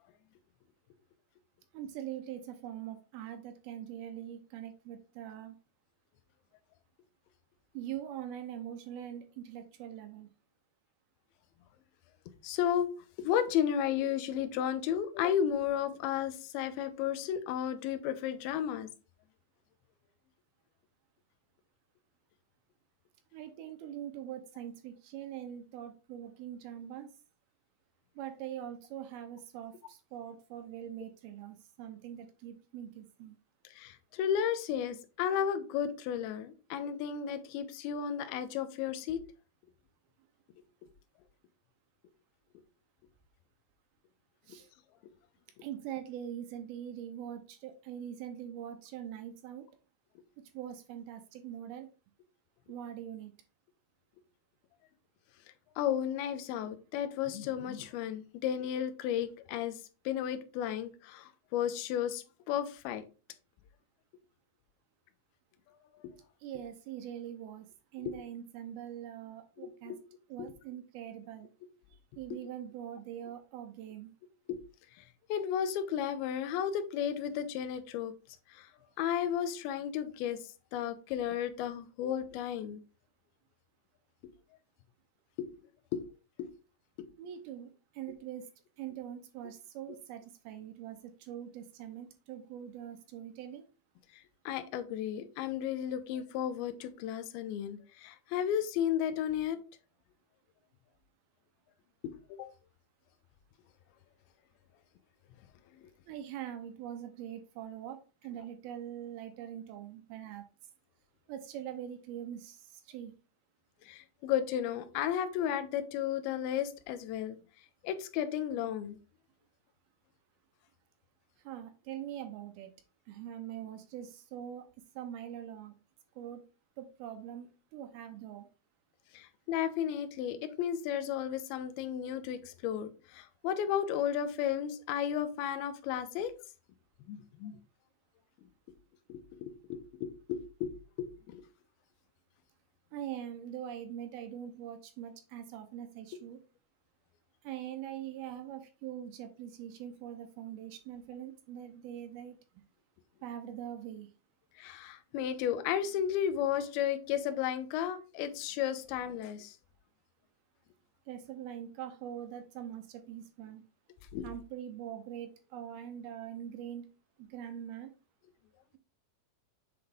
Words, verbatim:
Absolutely, it's a form of art that can really connect with uh, you on an emotional and intellectual level. So, what genre are you usually drawn to? Are you more of a sci fi person or do you prefer dramas? I tend to lean towards science fiction and thought provoking dramas, but I also have a soft spot for well made thrillers, something that keeps me guessing. Thrillers, yes. I love a good thriller. Anything that keeps you on the edge of your seat? Exactly, I recently rewatched I recently watched uh, Knives Out, which was fantastic modern war unit. Oh, Knives Out. That was so much fun. Daniel Craig as Benoit Blanc was just perfect. Yes, he really was. And the ensemble uh, cast was incredible. Everyone brought their uh, game. It was so clever how they played with the Janet tropes. I was trying to guess the killer the whole time. Me too. And the twists and turns were so satisfying. It was a true testament to good uh, storytelling. I agree. I'm really looking forward to Glass Onion. Have you seen that on yet? I have. It was a great follow up and a little lighter in tone, perhaps, but still a very clear mystery. Good to know. I'll have to add that to the list as well. It's getting long. Huh, tell me about it. Uh, my watch is so it's a mile long. It's got the problem to have though. Definitely. It means there's always something new to explore. What about older films? Are you a fan of classics? I am, though I admit I don't watch much as often as I should. And I have a huge appreciation for the foundational films that they that paved the way. Me too. I recently watched uh, Casablanca. It's just timeless. Casablanca, oh, that's a masterpiece one. Humphrey Bogart uh, and uh, ingrained grandman.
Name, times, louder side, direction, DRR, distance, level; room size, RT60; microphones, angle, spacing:
voice 1, 1.7-5.6 7.7-10.3 23.3-27.1 28.2-33.4 44.5-44.7 45.6-49.7 50.4-51.9 52.7-53.3 66.4-67.7 67.9-70.0 70.3-71.5 71.9-74.1 87.2-88.5 88.8-93.7 106.1-110.4 111.3-113.2 121.4-122.7 123.1-124.7 125.0-125.8 126.2-126.4 126.8-128.5 142.9-146.4 147.4-152.6 153.2-154.1 161.1-163.6 164.2-166.9 167.2-167.9, right 10 dB, 80° right, 7 dB, 2.4 m, -43 dB
voice 2, 12.4-12.9 13.2-18.9 33.7-39.3 55.8-59.8 60.1-63.0 65.9-66.1 68.0-68.1 69.9-70.0 74.5-74.6 75.0-75.1 75.3-78.1 78.5-78.7 79.0-80.4 80.7-82.8 85.9-86.0 87.0-87.1 94.5-99.6 102.0-102.5 113.9-117.4 117.8-119.0 129.1-136.3 137.1-137.6 139.1-140.7 141.0-141.4 154.6-159.6 164.1-164.3, left 9 dB, 80° left, 9 dB, 2.5 m, -33 dB
7.8 x 3.8 x 3.4 m, 0.34 s
omnidirectional pair, 4.7 m